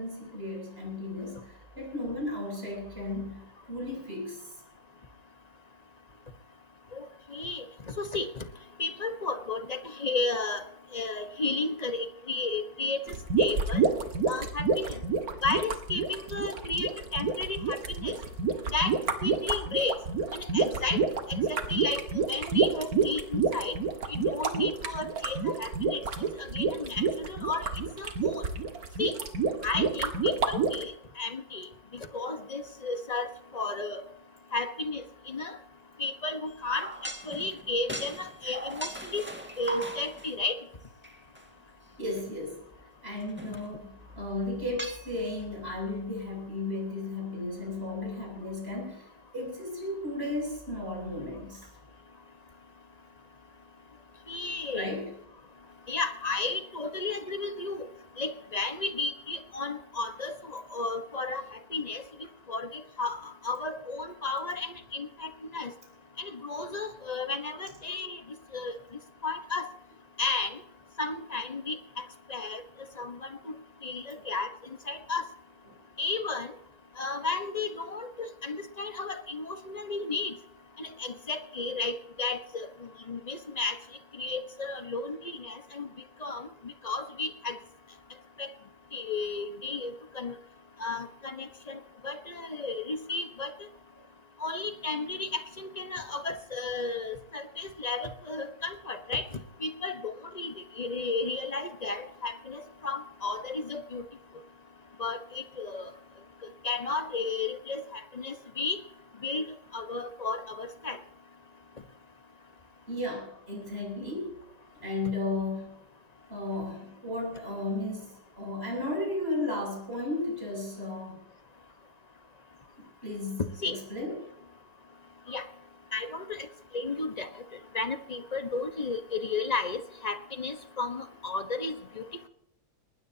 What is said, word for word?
Pregnancy creates emptiness that no one outside can truly fix. Okay, so see, people forgot that he, uh, uh, healing cre- crea- creates a stable uh, happiness, while escaping uh, creates a temporary happiness that quickly breaks. And exact, exactly like when we have peace inside, we don't need to chase the happiness. It's again a natural or it's a mood. See, I think people feel empty because they s- search for uh, happiness in a people who can't actually give them a emotionally uh, safety, right? Yes, yes. And uh, uh, they kept saying, I will be happy when this happiness, and forget happiness can exist in today's small moments, Okay. right? Yeah, I totally agree with you. Like when we deeply on others uh, for a happiness, we forget how, our own power and impactness, and grows uh, whenever they dis, uh, disappoint us. And sometimes we expect someone to fill the gaps inside us, even uh, when they don't understand our emotional needs. And exactly right, that uh, mismatch it creates uh, loneliness and become because we ex- expect the, the con- uh, connection but uh, receive but only temporary action can uh, our uh, surface level uh, comfort, right? People don't really re- realize that happiness from other is a beautiful, but it uh, c- cannot uh, replace happiness we build our for ourselves. Yeah, exactly. And uh, uh, what uh, means, uh, I'm not getting your last point, just uh, please See, explain. yeah, I want to explain you that when a people don't re- realize happiness from other is beautiful,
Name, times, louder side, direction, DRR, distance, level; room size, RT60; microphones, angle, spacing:
voice 1, 0.0-4.4 42.0-42.6 43.0-49.0 49.3-51.7 54.7-55.1 112.9-114.3 114.8-115.7 116.3-118.1 118.4-121.2 123.0-123.4 123.9-124.1, left 2 dB, 30° right, -1 dB, 8.3 m, -34 dB
voice 2, 7.3-7.6 8.0-8.4 8.8-10.7 10.9-13.9 14.3-15.0 15.4-18.2 18.7-19.0 19.2-20.0 20.3-21.0 21.3-22.0 22.3-23.8 24.1-26.0 26.4-27.7 28.0-28.5 29.0-29.2 29.6-30.9 31.2-33.3 33.5-34.0 34.5-35.6 36.0-36.9 37.2-39.2 39.6-40.6 54.3-54.9 55.9-57.9 58.2-62.0 62.5-65.7 66.2-68.2 68.5-68.7 69.2-69.7 70.2-70.6 71.0-71.8 72.3-72.6 73.0-73.5 73.8-74.5 74.9-75.2 76.0-76.5 77.0-80.4 80.8-83.8 84.2-85.9 86.2-87.6 88.4-88.5 88.9-90.4 90.8-93.5 94.4-99.2 99.6-104.0 105.0-105.9 106.6-108.8 109.2-109.4 109.7-111.0 123.4-123.8 125.3-125.5 125.9-126.5 126.7-127.3 127.7-132.0, left 3 dB, 25° left, 8 dB, 1.2 m, -33 dB
sound 1, 13.1-30.8, right 4 dB, 50° right, 2.1 m, -28 dB
sound 2, 36.5-40.4 41.0-41.5 42.1-42.2 43.2-43.8 44.1-44.2 44.8-45.3, right 1 dB, 5° right, 1.9 m, -40 dB
20.0 x 20.0 x 2.9 m, 0.72 s
omnidirectional pair, 2.1 m